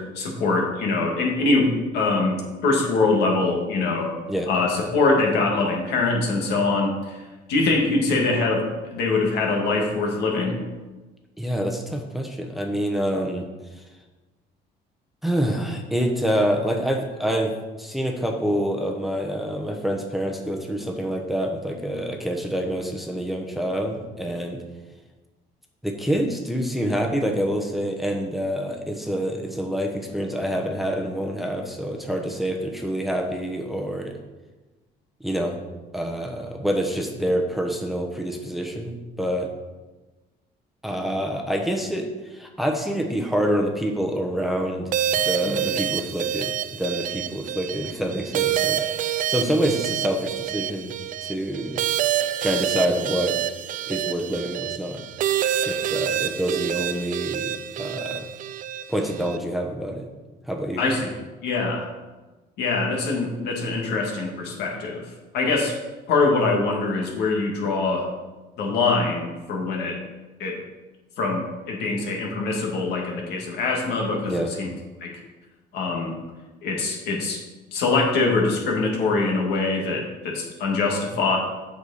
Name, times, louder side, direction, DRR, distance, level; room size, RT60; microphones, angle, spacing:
voice 1, 0.0-4.1 4.5-7.2 7.5-8.6 8.9-10.6 45.4-45.6 60.8-61.1 61.4-61.9 62.6-65.0 65.3-65.7 66.1-68.1 68.6-70.0 70.4-70.6 71.2-74.7 75.0-75.1 75.7-76.1 76.6-77.4 77.7-81.4, left 3 dB, 75° left, -1 dB, 2.1 m, -23 dB
voice 2, 11.4-13.5 15.2-17.5 17.8-24.6 25.8-34.1 35.2-35.5 35.9-39.5 40.8-48.8 49.1-50.9 51.2-51.8 52.4-53.4 53.9-55.0 55.6-58.2 58.9-60.1 60.5-60.8 74.3-74.5, equal, ahead, 2 dB, 1.0 m, -26 dB
sound 1, 44.9-59.4, right 10 dB, 50° right, 0.4 m, -27 dB
8.0 x 6.2 x 4.1 m, 1.2 s
cardioid pair, 110°, 17 cm